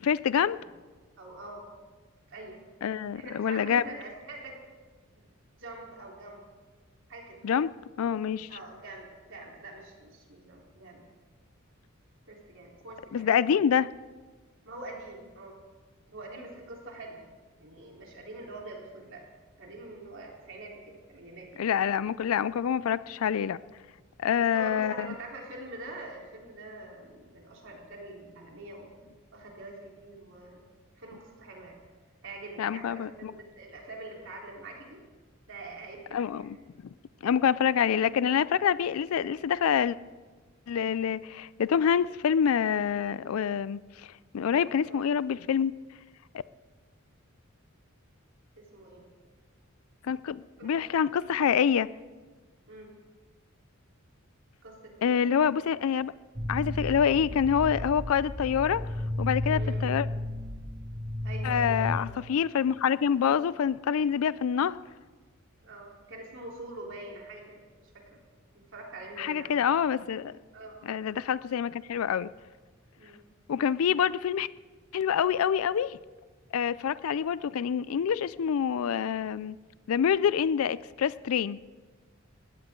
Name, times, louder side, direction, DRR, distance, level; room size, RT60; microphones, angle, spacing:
voice 1, 0.0-0.6 2.8-3.8 7.4-8.5 13.1-13.9 21.6-23.6 24.2-25.1 32.6-33.3 36.1-36.6 37.2-40.0 40.7-45.7 50.0-51.9 55.0-56.1 56.5-58.8 59.2-60.1 61.4-64.8 69.2-70.3 70.8-72.3 73.5-74.5 74.9-76.0 76.5-79.6 79.9-81.6, left 8 dB, 85° left, 18 dB, 0.4 m, -26 dB
voice 2, 1.2-1.7 2.3-2.6 3.1-4.6 5.6-6.4 7.1-7.4 8.5-11.0 12.3-13.3 14.6-15.6 16.1-17.3 17.6-19.2 19.6-21.5 24.5-28.9 29.3-30.6 31.0-31.8 32.2-35.0 35.5-36.5 44.9-45.1 48.6-49.0 50.6-50.7 52.7-52.9 54.6-55.2 59.5-59.9 61.2-62.1 65.6-67.6 67.9-68.2 68.7-69.7 70.5-70.8 73.0-73.2, right 2 dB, 65° right, -2 dB, 3.8 m, -44 dB
Peaceful Air Plane, 56.4-62.0, left 1 dB, 20° right, 1.2 m, -33 dB
20.0 x 16.0 x 3.8 m, 1.3 s
head